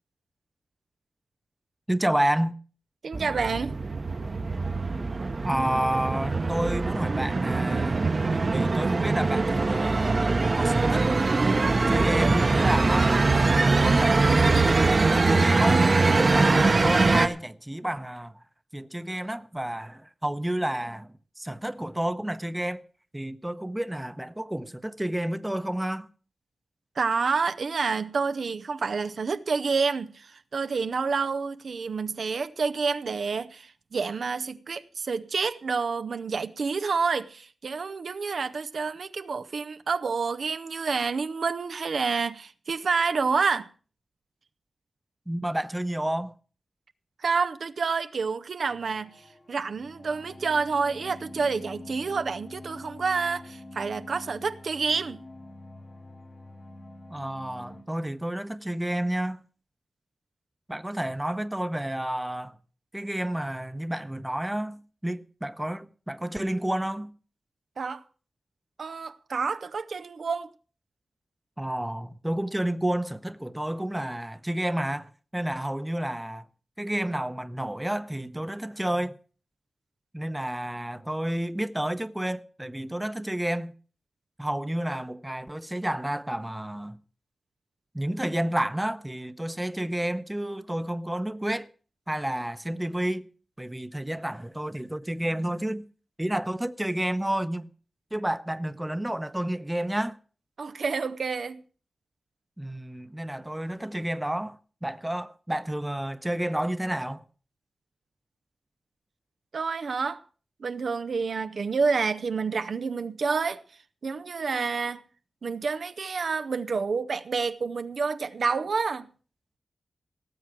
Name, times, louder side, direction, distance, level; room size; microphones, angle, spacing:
voice 1, 1.9-2.6 5.4-8.0 8.5-10.3 10.6-11.1 11.9-18.4 18.7-22.8 23.1-26.1 45.3-46.3 57.1-59.4 60.7-62.6 62.9-67.1 71.6-76.4 76.8-79.1 80.1-83.7 84.4-87.0 87.9-91.7 92.1-93.2 93.6-95.8 96.2-97.7 98.1-100.2 102.6-107.2, right 1 dB, 10° right, 0.8 m, -30 dB
voice 2, 3.0-3.7 27.0-43.7 47.2-49.2 49.5-55.2 67.8-68.0 68.8-70.5 100.6-101.6 109.5-110.2 110.6-113.6 114.0-115.0 115.4-119.1, right 5 dB, 75° right, 0.6 m, -28 dB
sound 1, 3.1-17.3, right 3 dB, 50° right, 1.0 m, -22 dB
sound 2, 48.7-57.8, left 2 dB, 80° left, 4.7 m, -46 dB
17.5 x 7.4 x 6.1 m
cardioid pair, 65°, 0 cm